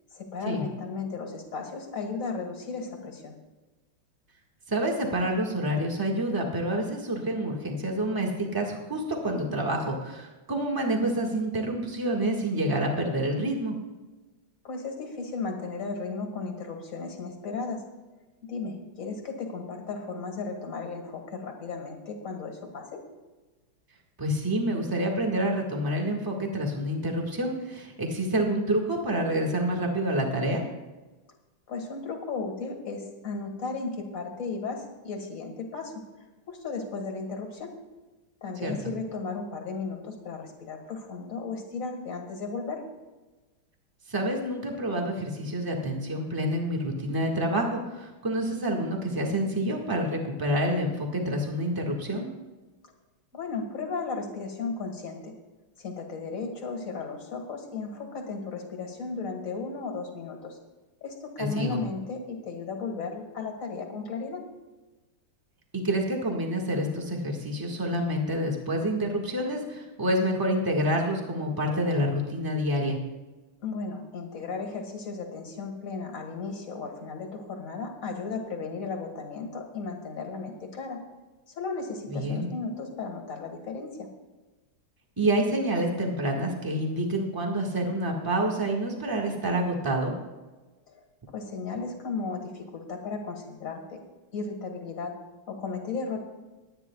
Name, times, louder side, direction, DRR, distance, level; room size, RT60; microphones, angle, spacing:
voice 1, 0.1-3.4 14.6-17.8 18.5-23.0 31.7-35.9 36.5-37.7 38.4-42.8 53.3-55.3 55.8-60.6 61.0-64.4 73.6-81.0 81.5-84.1 90.9-91.0 91.3-94.0 94.3-95.1 95.5-96.2, left 4 dB, 40° left, 3 dB, 2.1 m, -35 dB
voice 2, 4.7-13.8 24.2-30.6 38.6-38.9 44.1-52.3 61.4-61.8 65.7-73.0 82.1-82.5 85.2-90.2, right 1 dB, 10° right, 0 dB, 1.5 m, -28 dB
22.0 x 9.7 x 2.3 m, 1.2 s
omnidirectional pair, 2.3 m